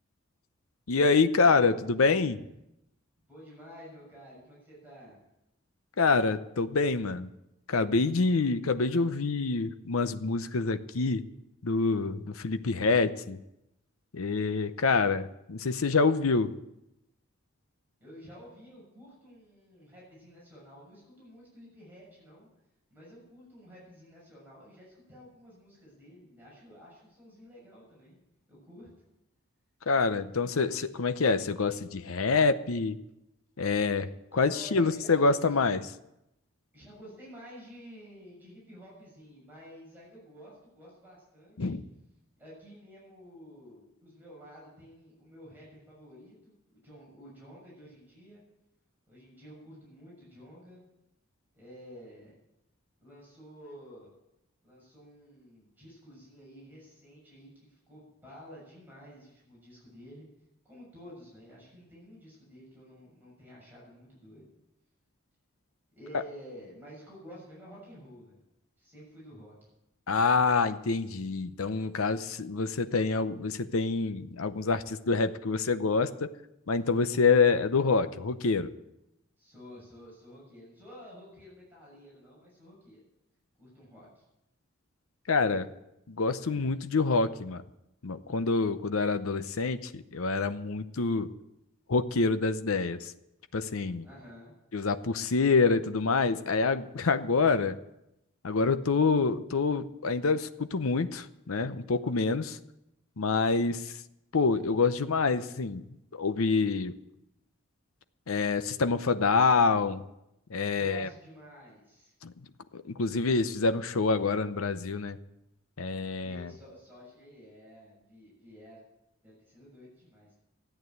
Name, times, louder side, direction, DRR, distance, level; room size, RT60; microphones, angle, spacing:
voice 1, 0.9-2.4 6.0-7.3 7.7-11.2 11.6-13.4 14.1-16.5 29.9-33.0 33.6-34.1 34.4-35.8 41.6-41.8 70.1-76.3 76.7-78.7 85.3-85.7 86.1-87.6 88.0-91.3 91.9-93.1 93.5-94.0 94.7-97.8 98.4-102.6 103.2-103.9 104.3-105.8 106.1-106.9 108.3-110.0 110.5-111.1 112.2-112.3 112.9-115.2 115.8-116.5, left 4 dB, 80° left, 11 dB, 0.7 m, -26 dB
voice 2, 3.3-5.2 18.0-22.5 22.9-28.2 28.5-29.1 34.3-35.6 36.7-41.8 42.4-48.4 49.1-50.8 51.5-52.4 53.0-54.1 54.6-60.3 60.6-64.5 66.0-68.4 68.8-69.5 79.4-83.0 83.6-84.2 94.0-94.5 110.7-112.1 116.2-118.8 119.2-120.4, equal, 10° right, -7 dB, 6.8 m, -51 dB
14.0 x 9.0 x 7.9 m, 0.87 s
head